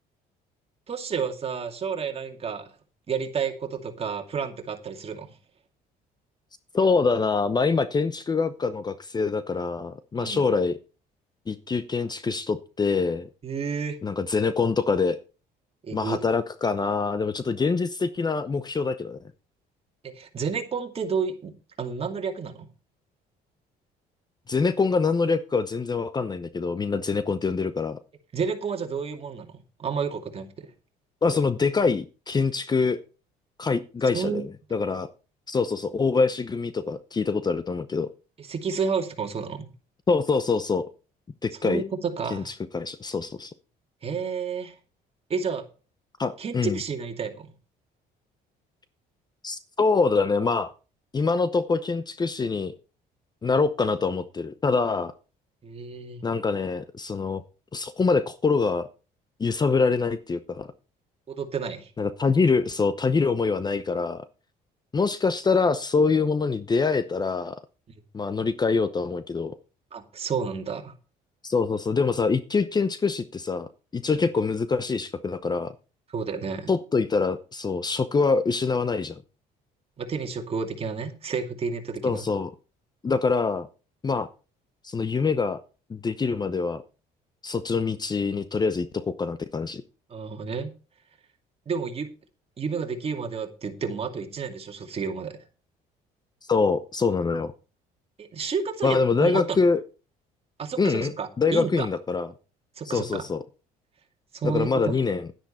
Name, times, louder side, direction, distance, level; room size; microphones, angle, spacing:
voice 1, 0.9-2.7 3.1-5.4 10.2-10.4 13.4-14.0 15.8-16.2 20.0-22.7 28.3-30.7 34.1-34.4 38.4-39.7 41.6-42.5 44.0-44.7 45.3-45.7 46.4-47.5 55.6-56.2 61.3-61.9 69.9-70.9 76.1-76.7 80.0-82.3 90.1-90.7 91.7-92.1 92.6-95.4 98.2-99.6 100.6-101.9 102.8-103.3 104.3-105.0, right 5 dB, 35° right, 2.4 m, -31 dB
voice 2, 6.7-10.7 11.5-13.3 14.0-15.2 15.9-19.2 24.5-28.0 31.2-33.0 33.6-35.1 35.5-38.1 40.1-40.8 41.4-41.8 42.3-42.4 42.7-43.5 46.2-46.8 49.4-50.7 51.1-52.7 53.4-55.1 56.2-57.4 57.7-58.9 59.4-60.7 62.0-64.2 64.9-67.6 68.1-69.5 71.4-73.7 73.9-75.7 76.7-79.2 82.0-82.5 83.0-83.7 84.0-84.3 84.8-85.6 85.9-86.8 87.4-89.8 96.5-97.5 98.8-99.8 100.8-102.3 102.9-103.4 104.4-105.3, left 4 dB, 25° left, 0.8 m, -25 dB
11.0 x 10.0 x 4.3 m
cardioid pair, 110°, 17 cm